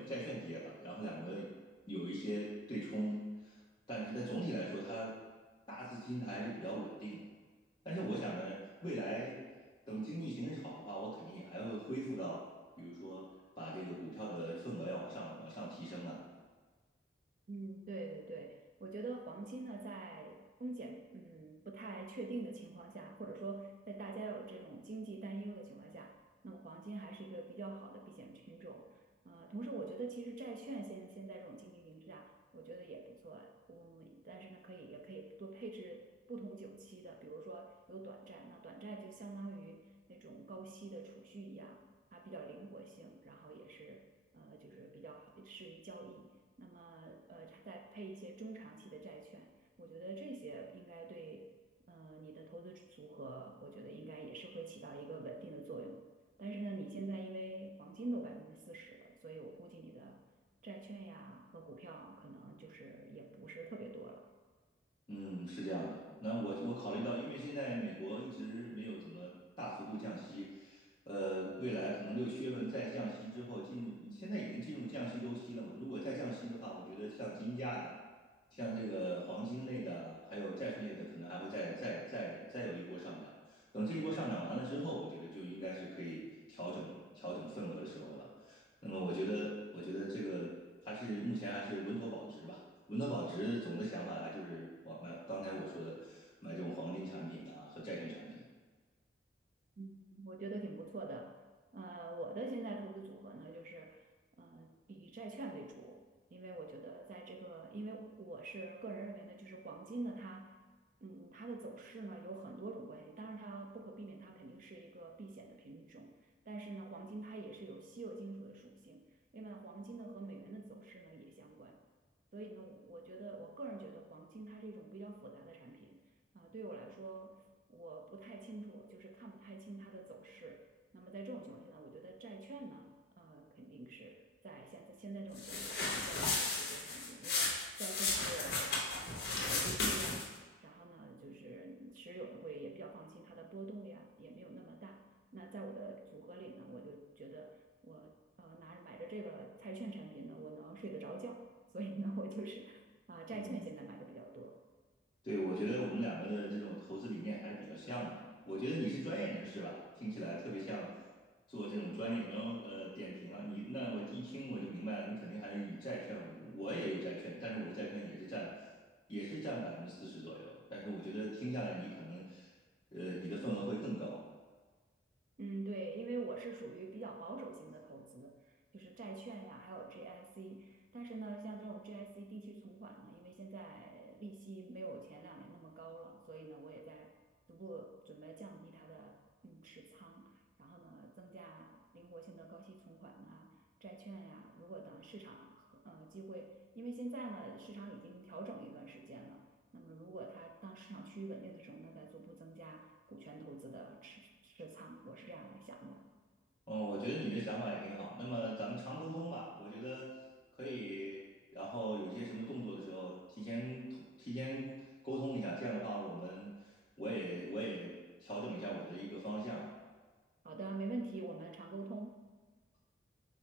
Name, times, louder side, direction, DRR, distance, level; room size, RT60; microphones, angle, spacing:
voice 1, 0.0-1.5 1.9-3.6 3.9-5.1 5.7-7.3 7.8-9.4 9.9-12.4 12.8-13.2 13.6-16.2 65.1-77.9 78.5-86.2 86.5-90.5 90.8-92.6 92.9-98.4 153.3-153.6 155.2-160.9 161.5-168.7 169.1-172.5 172.9-174.2 206.7-210.0 210.6-211.2 211.5-213.9 214.2-214.7 215.0-216.5 217.0-217.9 218.2-219.7, right 1 dB, 25° left, -8 dB, 0.8 m, -41 dB
voice 2, 17.5-26.1 26.4-28.9 29.2-39.8 40.1-41.8 42.1-44.0 44.3-46.3 46.6-49.5 49.8-51.5 51.9-56.0 56.4-60.2 60.6-64.3 99.8-101.3 101.7-104.0 104.4-106.0 106.3-110.5 111.0-116.1 116.5-119.0 119.3-121.8 122.3-126.0 126.3-130.6 130.9-138.8 139.0-140.3 140.6-145.0 145.3-147.6 147.8-151.4 151.7-152.8 153.1-154.6 175.4-178.3 178.7-187.1 187.5-189.2 189.4-190.3 190.6-193.5 193.8-199.4 199.7-206.0 220.4-222.2, right 3 dB, 45° right, 4 dB, 0.4 m, -47 dB
sound 1, 135.4-140.4, left 3 dB, 60° left, 0.9 m, -35 dB
5.6 x 2.0 x 4.3 m, 1.3 s
head